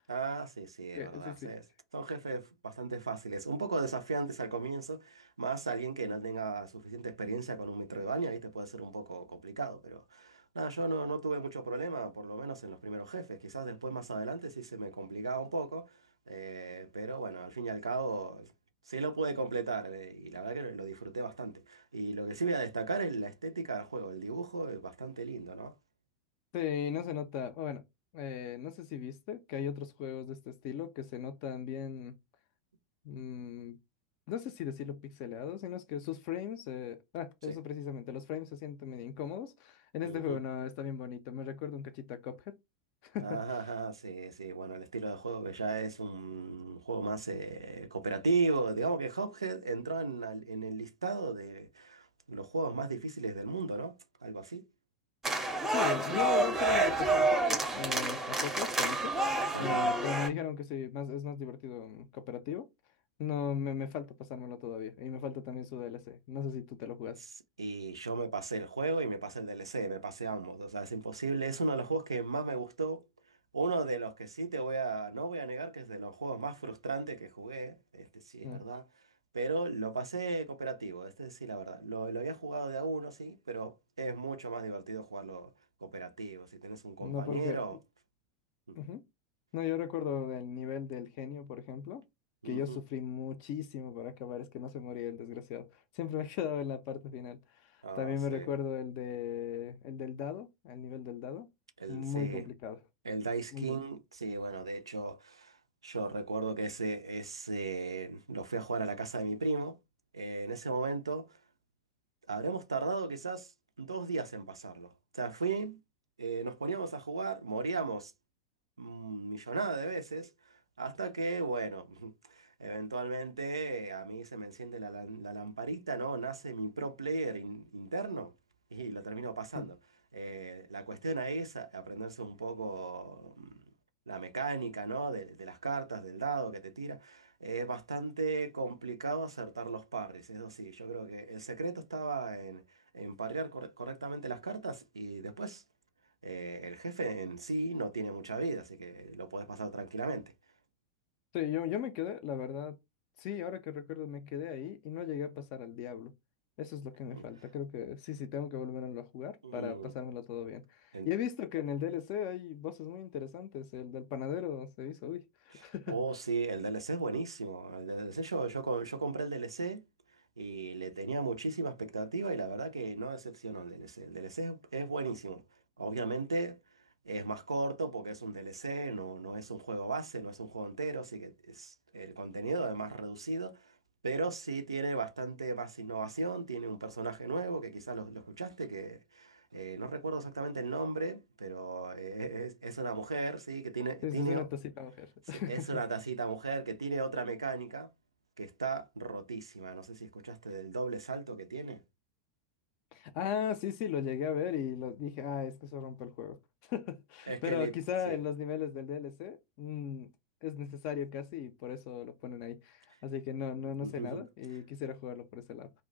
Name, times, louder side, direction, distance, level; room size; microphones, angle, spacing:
voice 1, 0.1-1.6 1.9-16.0 16.3-18.5 18.9-25.7 37.5-37.6 40.0-40.4 43.2-53.9 54.2-54.6 59.5-59.9 67.6-73.0 73.5-78.8 79.3-85.5 85.8-87.8 88.7-88.8 92.4-92.8 97.8-98.5 101.8-102.5 103.0-105.6 105.8-109.8 110.1-111.3 112.3-113.5 113.8-115.8 116.2-118.1 118.8-128.3 128.7-129.8 130.1-133.5 134.1-142.6 142.9-145.6 146.2-150.3 157.1-157.2 159.4-159.9 160.9-161.1 165.5-169.8 170.4-175.4 175.8-176.6 177.0-183.7 184.0-194.5 195.3-197.9 198.4-201.8 207.3-207.7 208.1-208.2 213.8-214.2, right 3 dB, 85° right, 0.3 m, -36 dB
voice 2, 0.9-1.5 26.5-27.8 28.1-32.1 33.0-33.8 34.3-42.5 43.0-43.4 55.7-59.2 59.6-62.7 63.2-67.2 78.4-78.6 87.0-87.6 88.7-89.0 89.5-92.0 92.4-95.7 95.9-97.4 97.9-101.5 101.9-102.8 103.5-103.8 129.6-129.7 151.3-152.8 153.2-156.1 156.6-160.8 161.0-166.0 194.0-195.8 202.9-206.4 206.6-210.1 210.4-215.7, left 9 dB, 50° left, 0.4 m, -37 dB
sound 1, 55.2-60.3, right 2 dB, 10° right, 0.5 m, -29 dB
2.4 x 2.1 x 3.7 m
figure-of-eight pair, 85°, 3 cm